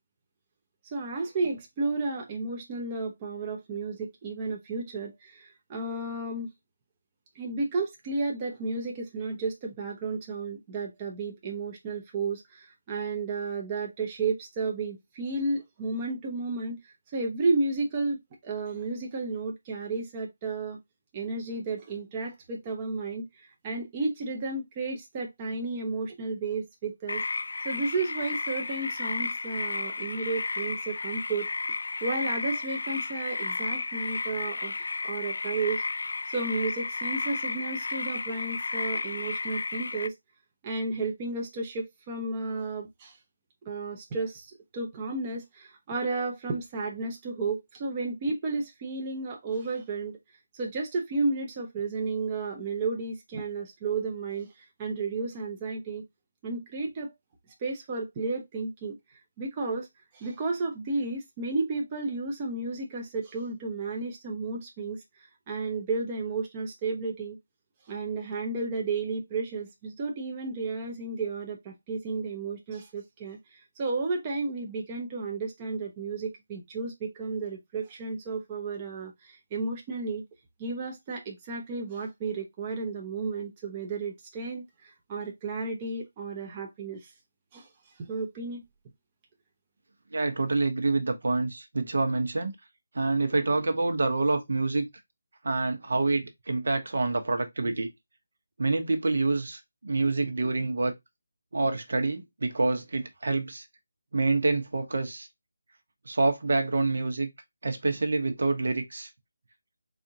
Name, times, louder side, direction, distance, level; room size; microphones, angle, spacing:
voice 1, 0.9-6.5 7.3-16.8 17.1-20.8 21.1-27.2 27.6-31.5 32.0-40.1 40.6-43.2 43.7-50.2 50.5-54.5 54.8-56.0 56.4-57.1 57.6-58.9 59.4-59.9 60.1-67.4 67.9-80.2 80.6-87.1 87.5-87.7 88.0-88.6, right 3 dB, 20° right, 0.6 m, -32 dB
sound 1, 27.1-40.1, left 3 dB, 65° left, 0.3 m, -33 dB
voice 2, 90.1-92.5 92.9-94.9 95.4-97.9 98.6-100.9 101.5-103.6 104.1-105.3 106.1-107.3 107.6-109.1, right 3 dB, 70° right, 1.0 m, -27 dB
4.2 x 2.5 x 2.7 m
figure-of-eight pair, 170°, 0 cm